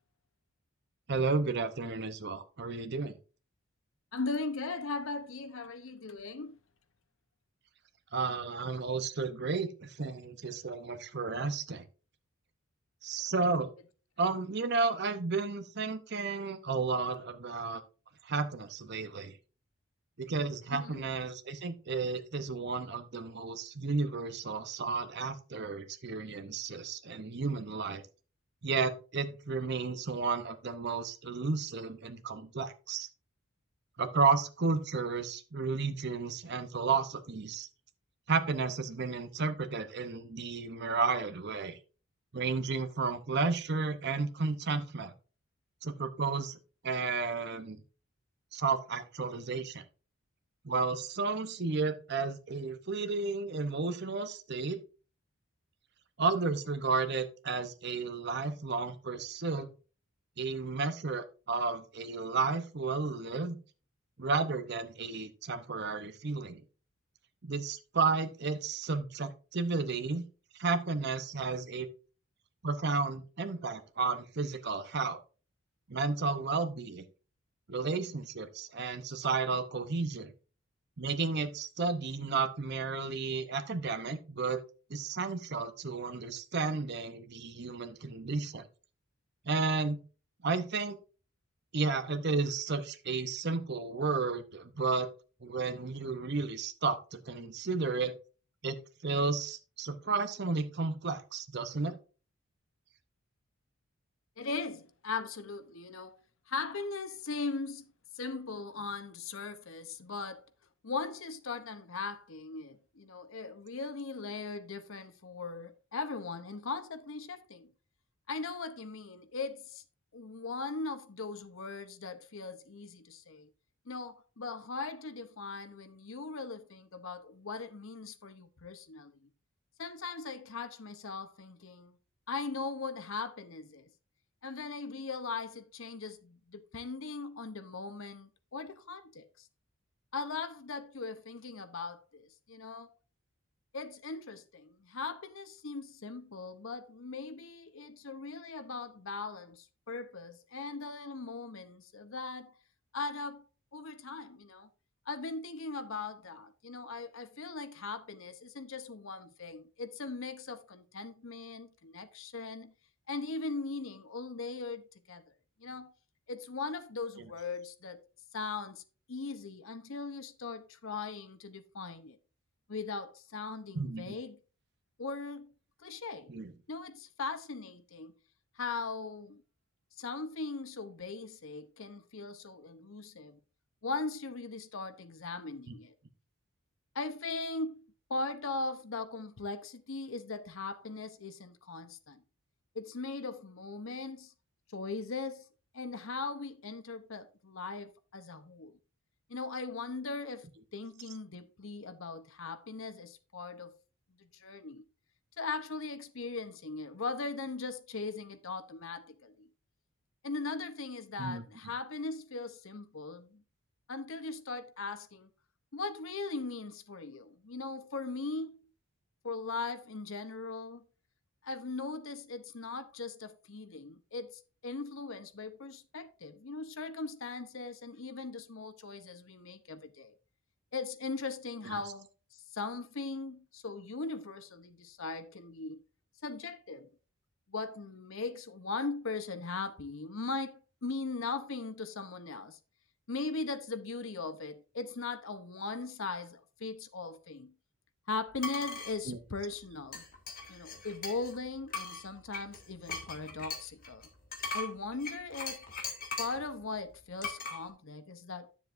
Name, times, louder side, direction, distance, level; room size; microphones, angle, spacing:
voice 1, 1.1-3.1 8.1-11.8 13.0-13.7 14.2-17.8 18.3-19.3 20.2-28.0 28.6-33.1 34.0-37.7 38.3-41.8 42.3-45.1 45.8-46.6 46.8-47.8 48.5-49.8 50.6-54.8 56.2-59.7 60.4-63.6 64.2-66.6 67.4-70.3 70.6-71.9 72.6-75.2 75.9-77.0 77.7-80.3 81.0-84.6 84.9-88.6 89.5-90.0 90.4-91.0 91.7-95.1 95.4-98.1 98.6-102.0 173.7-174.1 176.3-176.5 211.2-211.4 231.7-231.8 249.1-249.2, right 4 dB, 50° right, 0.8 m, -32 dB
voice 2, 4.1-6.6 20.7-21.1 104.4-106.2 106.5-110.4 110.8-117.7 118.3-119.8 120.1-123.5 123.9-129.3 129.8-132.0 132.3-133.9 134.4-139.5 140.1-142.9 143.7-152.6 152.9-154.7 155.1-162.7 163.1-164.8 165.1-165.2 165.6-165.9 166.3-168.0 168.3-168.8 169.1-172.2 172.7-174.4 175.0-175.5 175.8-176.3 176.7-178.1 178.6-179.4 180.0-183.4 183.8-185.9 186.9-187.8 188.1-192.2 192.7-194.3 194.7-195.4 195.7-198.8 199.3-203.7 204.2-204.8 205.4-209.5 210.2-213.4 213.9-215.3 215.7-218.7 219.2-220.8 221.4-230.1 230.7-232.1 232.5-235.8 236.2-236.9 237.5-242.6 243.1-247.5 248.1-250.0 250.5-254.1 254.5-255.6 256.2-258.5, left 3 dB, 65° left, 0.8 m, -39 dB
sound 1, 248.4-248.9 249.9-251.3 251.7-256.4 257.2-257.6, left 4 dB, 40° left, 1.7 m, -39 dB
10.0 x 7.2 x 2.6 m
head